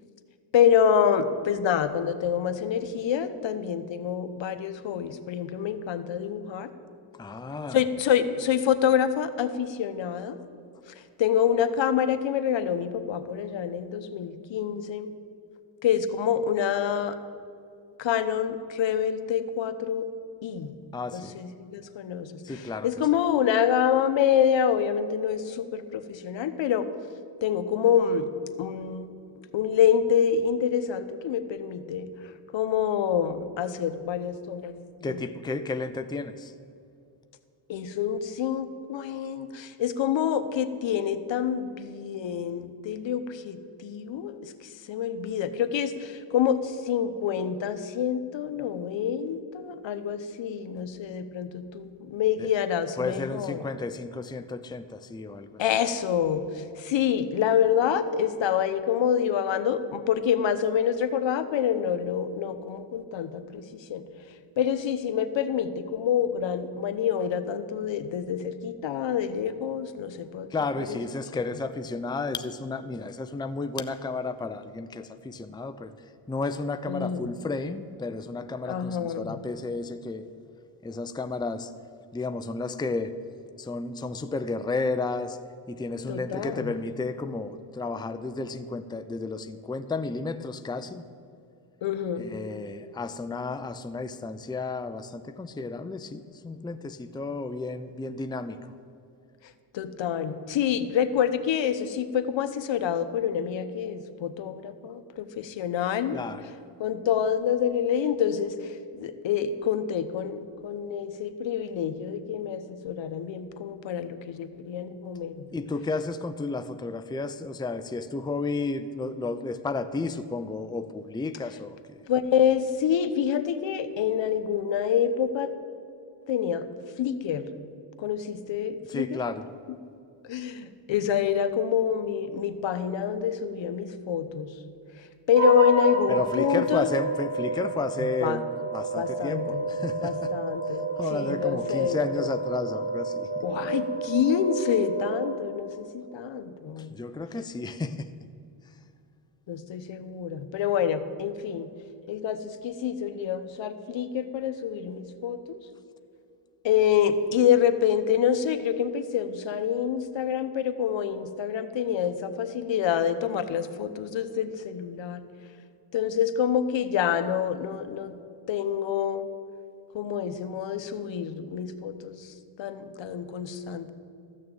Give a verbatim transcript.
Pero, pues nada, cuando tengo más energía, también tengo varios hobbies. Por ejemplo, me encanta dibujar. Ah, Soy, soy, soy fotógrafa aficionada. Tengo una cámara que me regaló mi papá por allá en el dos mil quince, que es como una Canon Rebel T cuatro i. ah, No sí. sé si las conoces. Sí, claro Es que sí. como una gama media, obviamente no es súper profesional, pero tengo como un, un- un lente interesante que me permite como hacer varias tomas. ¿Qué tipo, qué, qué lente tienes? Es un cincuenta. Es como que tiene también teleobjetivo. Es que se me olvida. Creo que es como cincuenta ciento noventa, algo así. No sé, de pronto tú me Eh, guiarás puede ser un mejor. cincuenta y cinco ciento ochenta, sí, o algo así. Eso, sí, la verdad estaba ahí como divagando, porque más o menos recordaba, pero no lo, no como con tanta precisión. Pero sí, sí me permite como gran maniobra, tanto de, desde cerquita, de lejos, no sé, puedo hacer Claro, y si varias dices que cosas. eres aficionada, esa es una, mira, esa es una muy buena cámara para alguien que es aficionado, pues no es una cámara full Mm, frame, pero es una cámara con ajá, sensor A P S S que esas cámaras, digamos, son las que son son súper guerreras y tienes un lente que te total. permite como trabajar desde el cincuenta, desde los cincuenta milímetros casi Ujú. eh, hasta una, hasta una distancia bastante considerable, sí, es un lentecito bien, bien dinámico. Total. Sí, recuerdo que eso sí fue como asesorado por una amiga que es fotógrafa profesional, Claro. con todas las de la ley, entonces eh, conté con, con ese privilegio de que me asesoraran bien como para lo que yo quería en el momento. ¿Y tú qué haces con tus, las fotografías? O sea, si es tu hobby, lo, lo- es para ti, supongo, o publicas o qué. Pues sí, fíjate que en alguna época tenía Flickr. ¿Conociste Sí, Flickr? claro. Esa era como mi, mi página donde subía mis fotos. Pero en Pero algún Flickr fue hace, punto, Flickr fue hace ba- bastante tiempo. bastante, bastante, Vamos a hablar sí, de no como quince sé. años atrás o algo así. ¡Ay, quince! Tanto, no sé si tanto. Yo creo que sí. No estoy segura. Pero bueno, en fin. El caso es que sí, solía usar Flickr para subir mis fotos. Eh, y de repente, no sé, creo que empecé a usar Instagram, pero como Instagram tenía esa facilidad de tomar las fotos desde el celular, entonces como que ya no, no, no tengo como ese modo de subir mis fotos tan, tan constante.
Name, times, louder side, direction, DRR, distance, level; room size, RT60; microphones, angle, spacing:
voice 1, 0.5-6.7 7.7-10.4 11.2-15.1 15.8-17.2 18.0-20.1 20.4-20.8 21.1-26.9 27.4-28.3 28.6-29.1 29.5-32.1 32.5-34.7 35.0-35.2 37.7-44.5 44.9-53.6 55.6-63.6 63.9-64.0 64.6-70.5 70.8-71.0 76.9-77.2 78.7-79.4 86.1-86.7 91.8-92.2 99.7-106.2 106.8-108.5 109.0-115.5 122.1-125.5 126.3-126.6 127.0-127.5 128.0-129.1 130.3-134.5 135.3-136.9 138.0-138.4 139.0-139.7 140.0-140.8 141.1-142.3 143.4-146.9 149.5-151.7 152.1-155.6 156.6-165.2 165.9-168.1 168.5-169.3 169.9-172.3 172.6-173.9, left 8 dB, 70° left, 11 dB, 1.0 m, -27 dB
voice 2, 7.2-7.8 20.9-21.4 22.4-22.9 35.0-36.5 52.4-52.5 53.0-55.6 70.5-75.9 76.3-80.3 80.8-81.7 82.1-83.2 83.6-85.4 85.7-91.0 92.2-98.7 106.1-106.4 115.5-122.0 128.9-129.5 136.1-138.4 138.7-140.3 141.0-143.3 146.8-148.1, left 3 dB, 10° left, 9 dB, 0.6 m, -32 dB
sound 1, 135.3-145.8, right 2 dB, 65° right, 2.8 m, -30 dB
14.0 x 6.5 x 9.0 m, 2.5 s
cardioid pair, 80°, 47 cm